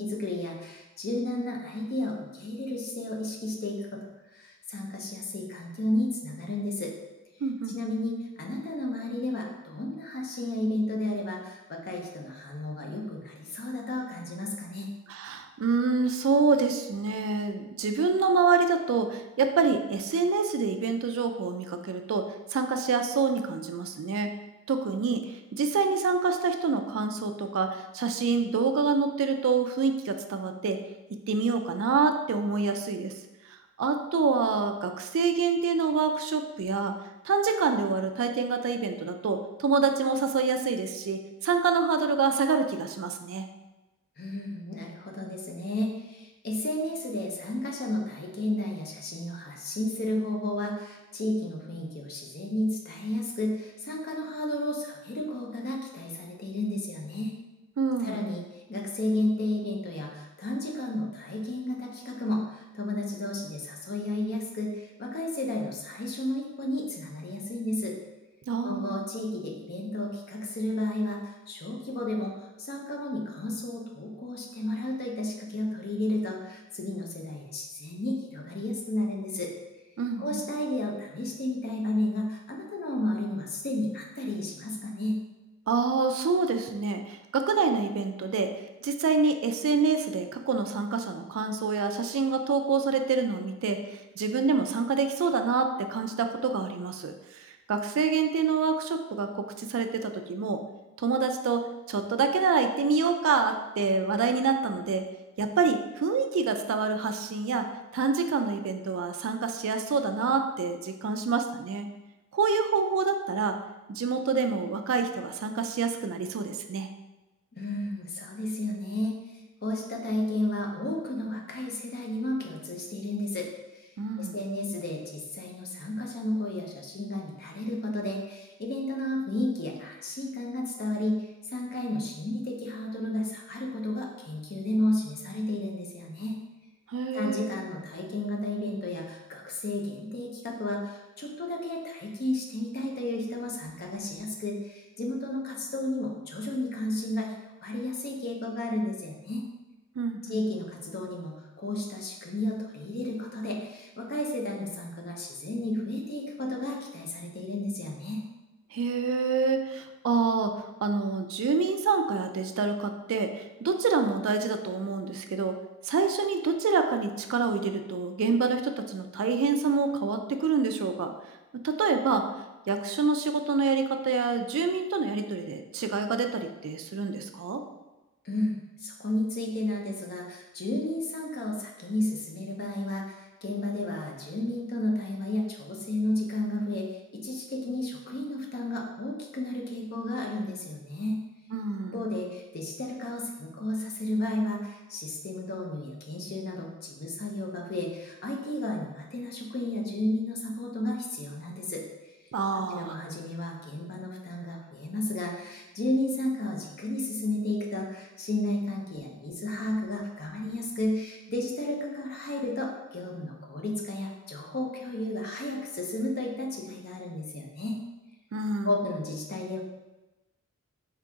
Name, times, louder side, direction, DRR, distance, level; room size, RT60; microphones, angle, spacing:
voice 1, 0.0-4.0 4.3-6.9 7.7-14.9 44.2-57.3 58.0-58.4 58.7-68.0 68.6-79.5 80.2-85.2 117.5-119.2 119.6-123.5 123.7-123.9 124.2-136.4 137.1-147.3 147.6-149.4 150.2-158.2 178.2-183.1 183.4-191.2 191.8-201.8 202.5-217.8 218.6-219.6, left 1 dB, 50° left, 0 dB, 0.7 m, -32 dB
voice 2, 7.4-7.8 15.1-24.3 24.7-25.2 25.5-30.8 31.1-33.1 33.8-36.9 37.2-43.5 57.8-58.3 68.5-69.0 80.0-80.4 85.7-88.5 88.8-97.1 97.7-100.6 101.0-105.0 105.4-107.7 107.9-111.9 112.3-113.5 113.9-116.9 124.0-124.4 136.9-137.5 150.0-150.4 158.7-165.6 165.8-171.1 171.6-172.3 172.7-177.6 191.5-192.0 202.3-203.0 218.3-218.7, right 5 dB, 70° right, 7 dB, 0.4 m, -27 dB
3.8 x 2.8 x 3.5 m, 1.0 s
head